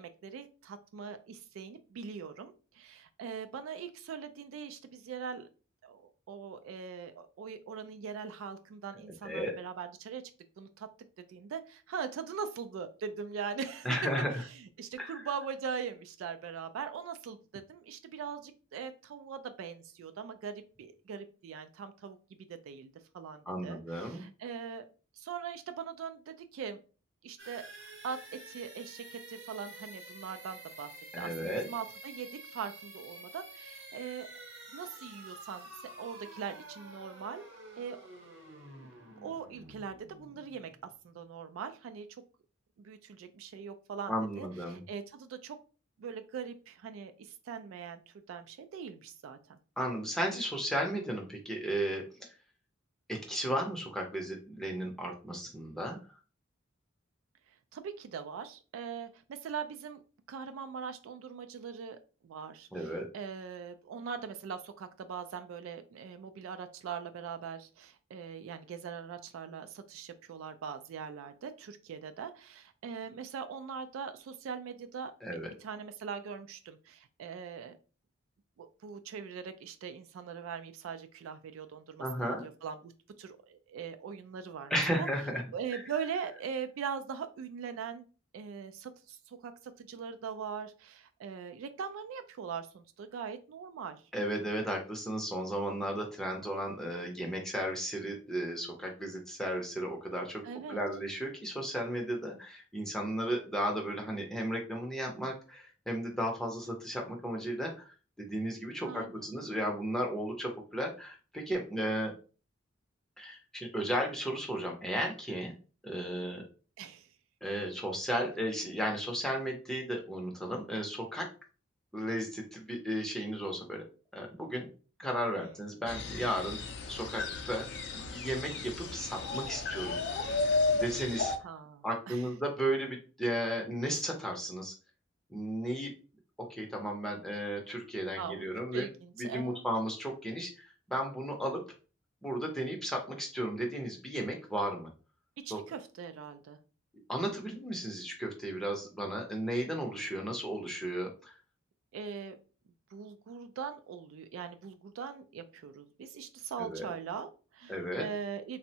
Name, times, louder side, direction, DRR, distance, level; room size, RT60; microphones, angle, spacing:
voice 1, 0.0-5.4 5.8-10.2 10.6-10.9 11.2-14.0 14.3-22.2 22.5-24.8 25.2-26.8 27.2-27.6 28.0-28.2 28.5-30.9 31.2-34.3 34.7-37.4 37.8-38.0 39.1-42.1 42.8-45.6 46.0-49.6 57.7-60.0 60.3-62.0 62.2-77.8 78.6-82.9 83.2-85.1 85.5-88.0 88.3-89.5 89.8-94.0 100.4-100.8 108.8-109.2 116.2-116.5 116.8-117.1 125.4-125.5 131.4-132.3 138.2-139.7 145.4-146.6 151.9-152.4 152.9-158.6, right 6 dB, 85° right, 9 dB, 0.3 m, -41 dB
voice 2, 13.8-14.3 15.0-15.2 23.5-24.2 31.1-31.6 44.1-44.8 49.8-52.3 53.1-56.0 62.7-63.1 75.2-75.5 82.0-82.5 84.7-85.4 85.7-85.8 94.1-100.4 100.7-107.7 108.2-112.1 113.2-115.5 115.8-116.4 117.4-121.3 121.9-123.8 124.1-124.7 125.0-126.6 126.9-127.7 127.9-130.4 130.7-131.3 131.8-134.7 135.3-135.9 136.5-138.9 139.2-141.6 142.2-144.9 145.5-145.6 147.1-151.4 156.6-156.9 157.7-158.0, equal, ahead, 0 dB, 0.5 m, -34 dB
sound 1, 27.4-41.1, right 2 dB, 65° right, 0.9 m, -50 dB
sound 2, 125.9-131.4, left 3 dB, 55° left, 0.4 m, -33 dB
3.4 x 2.1 x 2.7 m, 0.36 s
head